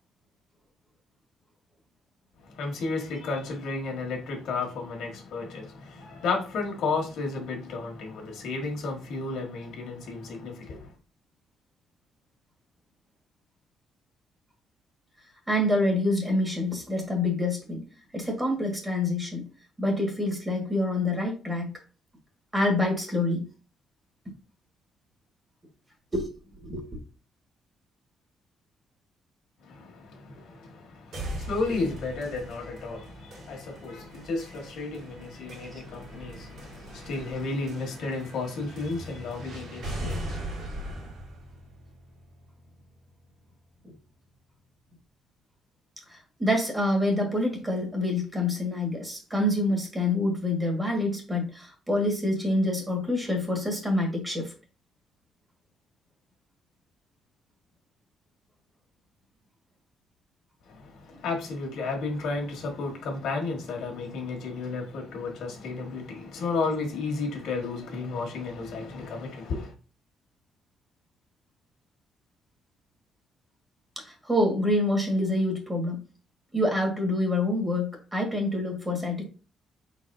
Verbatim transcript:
I'm seriously considering an electric car for my next purchase. The upfront cost is a bit daunting, but the savings on fuel and maintenance seem significant. And the reduced emissions. That's the biggest win. It's a complex transition, but it feels like we are on the right track, albeit slowly. Slowly is better than not at all, I suppose. It's just frustrating when you see Canadian companies still heavily invested in fossil fuels and lobbying against it. That's uh, where the political will comes in, I guess. Consumers can vote with their wallets, but policy changes are crucial for systematic shift. Absolutely. I've been trying to support companions that are making a genuine effort towards sustainability. It's not always easy to tell who's greenwashing and who's actually committed. Oh, greenwashing is a huge problem. You have to do your own work. I tend to look for certi-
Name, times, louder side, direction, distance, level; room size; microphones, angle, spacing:
voice 1, 2.4-10.9 29.6-40.4 60.7-69.7, left 3 dB, 80° left, 1.6 m, -33 dB
voice 2, 15.5-17.8 18.1-19.5 19.8-21.7 22.5-23.5 26.1-26.3 26.6-26.8 35.7-35.8 43.8-43.9 46.1-54.5 73.9-76.0 76.5-79.2, left 1 dB, 15° right, 1.7 m, -26 dB
sound 1, 31.1-43.1, right 1 dB, 65° right, 1.9 m, -40 dB
4.8 x 4.1 x 2.6 m
cardioid pair, 140°, 0 cm